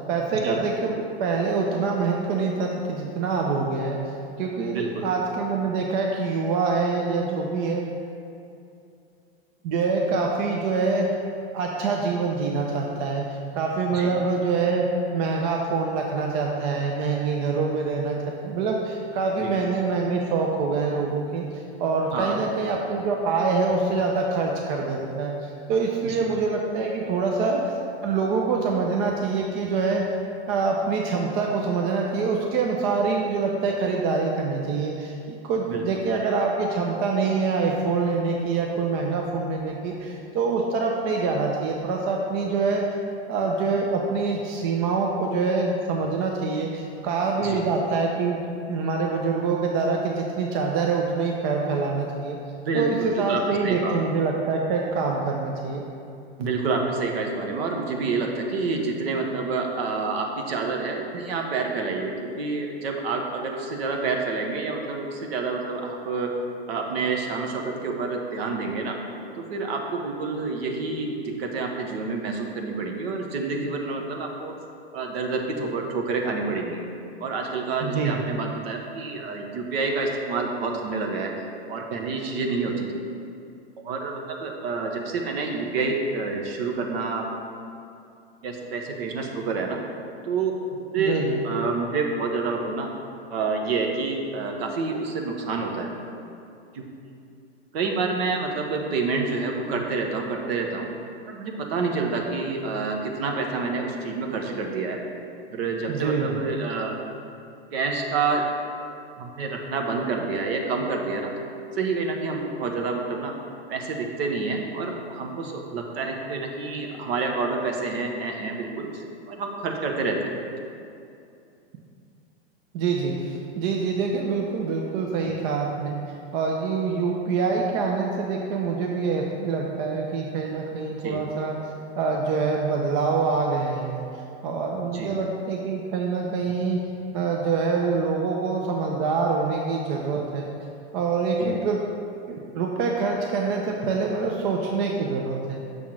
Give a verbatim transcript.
पैसे का जी। देखिए पहले उतना महत्व नहीं था कि जितना अब हो गया है। क्योंकि बिल्कुल। आजकल मैंने देखा है कि युवा है या जो भी है जो है काफ़ी जो है अच्छा जीवन जीना चाहता है। काफ़ी जी। मतलब जो है महँगा फ़ोन रखना चाहता है, महँगे घरों में रहना चाहता है, मतलब काफ़ी जी। महँगे-महँगे शौक हो गए हैं लोगों के और कहीं न हाँ। कहीं अपनी जो आय है उससे ज़्यादा खर्च कर देता है। तो इसलिए जी। मुझे लगता है कि थोड़ा-सा लोगों को समझना चाहिए कि जो है अ, अपनी क्षमता को समझना चाहिए, उसके अनुसार ही मुझे लगता है खरीदारी करनी चाहिए। कि कुछ बिल्कुल। देखिए अगर आपकी क्षमता नहीं है आईफ़ोन लेने की या कोई महँगा फ़ोन लेने की, तो उस तरफ नहीं जाना चाहिए। थोड़ा-सा अपनी जो है अ, जो है अपनी सीमाओं को जो है समझना चाहिए। कहा भी जी। जाता है कि हमारे बुजुर्गों के द्वारा कि जितनी चादर है उतना ही पैर फैलाना चाहिए। तो इस बिल्कुल, बिल्कुल, हिसाब से आपने ही सही देखिए कहा। मुझे लगता है कि काम करना चाहिए। बिल्कुल, आपने सही कहा इस बारे में और मुझे भी ये लगता है कि जितने मतलब अ, आपकी चादर है, उतने ही आप पैर फैलाइए क्योंकि जब आप अगर उससे ज़्यादा पैर फैलाएँगे या मतलब उससे ज़्यादा मतलब आप अ, अपने शान-ओ-शौकत के ऊपर ध्यान देंगे ना, तो फिर आपको बिल्कुल यही दिक्कतें अपने जीवन में महसूस करनी पड़ेंगी और ज़िंदगी भर ना मतलब आपको अ, दर-दर की ठोकर ठोकरें खानी पड़ेंगी। और आजकल का जैसे जी। आपने बात बताया ना कि अ, यूपीआई का इस्तेमाल बहुत होने लगा है और पहले ये चीज़ें नहीं होती थी। और मतलब अ, जब से मैंने यूपीआई अ, शुरू करना पैस पैसे भेजना शुरू करा है ना, तो उससे जी। अ, मुझे बहुत ज़्यादा मतलब ना अ, ये है कि अ, काफ़ी उससे नुकसान होता है। क्योंकि कई बार मैं मतलब पेमेंट जो है वो करते रहता हूँ, करते रहता हूँ और मुझे पता नहीं चलता कि अ, कितना पैसा मैंने उस चीज़ में खर्च कर दिया है। और जब से जी। मतलब अ, कैश का हमने रखना बंद कर दिया है या कम कर दिया है ना, तो उससे ही कहीं न कहीं हमको बहुत ज़्यादा मतलब ना पैसे दिखते नहीं हैं और हमको सो लगता है कि कहीं न कहीं हमारे अकाउंट में पैसे हैं, हैं, हैं बिल्कुल और हम खर्च करते रहते हैं। जी। जी, जी। जी, जी। देखिए बिल्कुल, बिल्कुल सही कहा आपने और ये यूपीआई के आने से देखिए मुझे भी ऐसा ही लगता है कि कहीं न कहीं जी। थोड़ा-सा अ, जो है बदलाव आ गए हैं और मुझे जी। लगता है कि कहीं न कहीं अ, जो है लोगों को समझदार होने की ज़रूरत है और एक-एक जी। रुपए खर्च करने से पहले मतलब सोचने की ज़रूरत है।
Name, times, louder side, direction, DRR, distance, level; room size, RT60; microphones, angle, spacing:
voice 1, 0.1-0.9 1.2-4.0 4.4-7.9 9.6-11.1 11.5-14.9 15.1-18.2 18.4-21.4 21.8-27.7 28.0-30.2 30.5-42.8 43.3-48.4 48.7-52.4 52.7-55.8 77.8-78.2 91.0-91.4 105.9-106.4 122.7-126.0 126.3-131.6 132.0-136.8 137.1-140.5 140.9-141.8 142.3-145.6, right 4 dB, 50° right, 0 dB, 0.7 m, -25 dB
voice 2, 4.7-5.0 13.9-14.1 19.4-19.5 22.1-22.3 26.0-26.2 35.7-35.8 47.4-47.6 52.6-54.0 56.4-66.3 66.7-69.0 69.4-74.5 74.9-76.8 77.2-81.3 81.7-82.9 83.8-87.2 88.4-89.8 90.3-90.5 90.9-92.9 93.3-95.9 96.7-96.8 97.7-100.9 101.3-105.0 105.5-106.9 107.7-108.4 109.2-111.3 111.7-113.3 113.7-120.3 131.0-131.2 134.9-135.1 141.4-141.5, right 4 dB, 65° right, 2 dB, 1.1 m, -28 dB
6.3 x 3.6 x 5.9 m, 2.5 s
hypercardioid pair, 120°, 32 cm